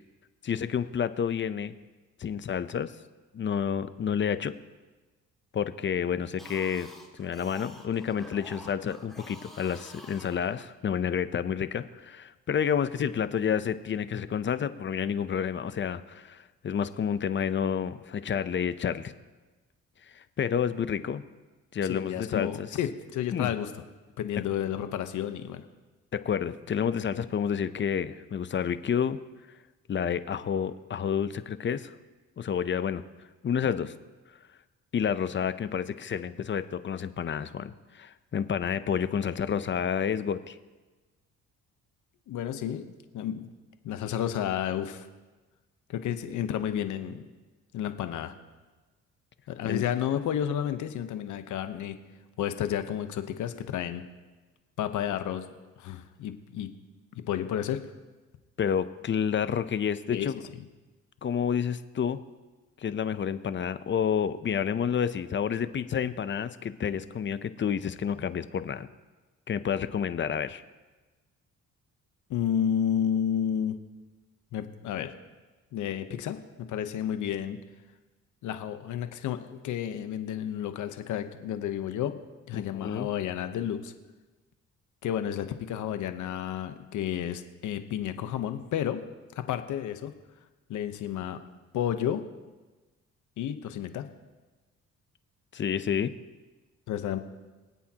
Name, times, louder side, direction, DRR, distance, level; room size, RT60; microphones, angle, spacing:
voice 1, 0.4-1.7 2.2-2.9 3.3-4.5 5.5-6.9 7.2-19.1 20.1-21.2 21.7-22.7 23.3-23.5 26.1-29.2 29.9-31.9 32.4-33.0 33.4-33.9 34.9-40.6 49.6-49.8 58.6-60.4 61.2-62.2 62.8-68.9 69.5-70.6 82.5-83.1 95.5-96.1, left 7 dB, 40° left, 13 dB, 0.6 m, -29 dB
sound 1, 6.2-11.0, equal, ahead, 2.1 m, -49 dB
voice 2, 21.9-23.7 24.2-25.6 42.3-42.9 43.1-43.5 43.8-45.1 45.9-47.2 47.7-48.3 49.5-52.0 52.4-54.0 54.8-55.4 55.8-56.7 57.3-57.8 60.1-60.3 72.3-73.8 74.5-75.1 75.7-77.6 78.4-82.1 82.5-83.9 85.0-89.0 89.5-90.1 90.7-91.4 91.7-92.2 93.4-94.1 96.9-97.2, left 10 dB, 80° left, 9 dB, 1.0 m, -31 dB
24.0 x 8.4 x 2.9 m, 1.2 s
cardioid pair, 90°, 30 cm